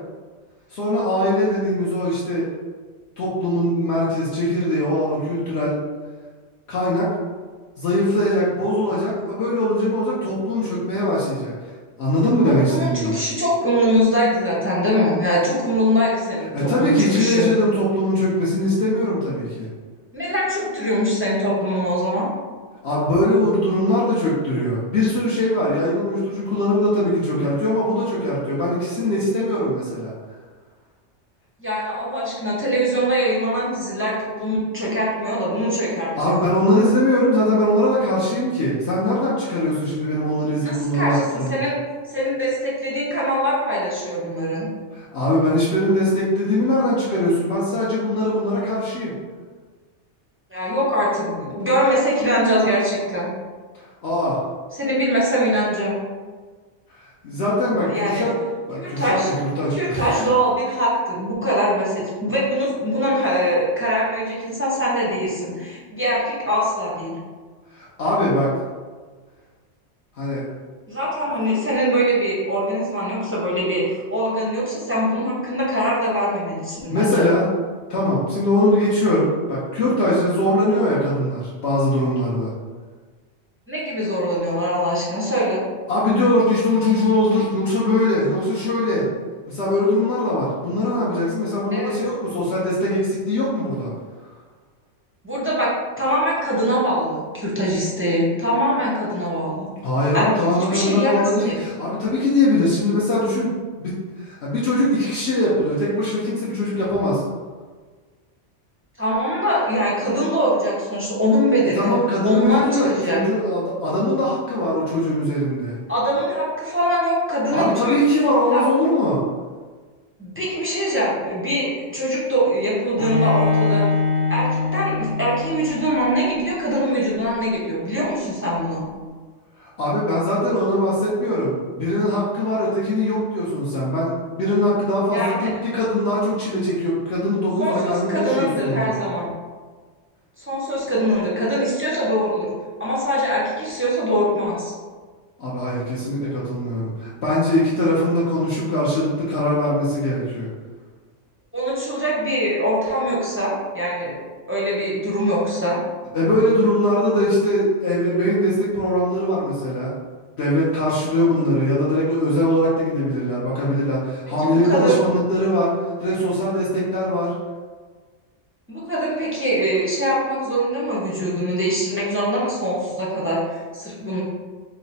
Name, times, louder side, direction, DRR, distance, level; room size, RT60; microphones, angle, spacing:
voice 1, 0.7-2.4 3.2-5.8 6.7-7.1 7.8-11.5 12.0-13.1 16.5-19.7 22.8-30.1 36.2-41.6 45.1-49.1 54.0-54.4 57.0-58.3 58.7-60.2 67.7-68.6 70.2-70.5 76.9-77.5 77.9-82.5 85.9-89.1 89.5-93.9 99.8-103.5 103.8-107.2 111.8-115.7 117.5-119.2 129.6-138.9 145.4-150.5 156.1-159.9 160.4-165.7 166.0-167.3, left 1 dB, 65° left, -7 dB, 0.9 m, -21 dB
voice 2, 12.4-17.5 20.1-22.3 31.6-36.5 40.6-41.8 42.1-44.7 50.5-53.3 54.7-56.0 57.8-58.3 58.8-59.3 59.7-67.2 70.9-77.3 83.7-85.6 91.7-92.0 95.2-99.7 100.1-101.1 101.4-101.6 109.0-111.9 112.2-113.2 115.9-118.0 118.4-118.6 120.2-123.9 124.3-128.8 135.1-135.5 137.6-139.3 140.4-142.5 142.8-144.7 151.5-154.2 154.5-155.8 164.3-165.0 168.7-174.2, equal, 15° right, -7 dB, 0.5 m, -22 dB
Bowed string instrument, 123.0-125.9, left 4 dB, 80° left, 1.3 m, -22 dB
3.1 x 2.1 x 3.9 m, 1.4 s
omnidirectional pair, 1.3 m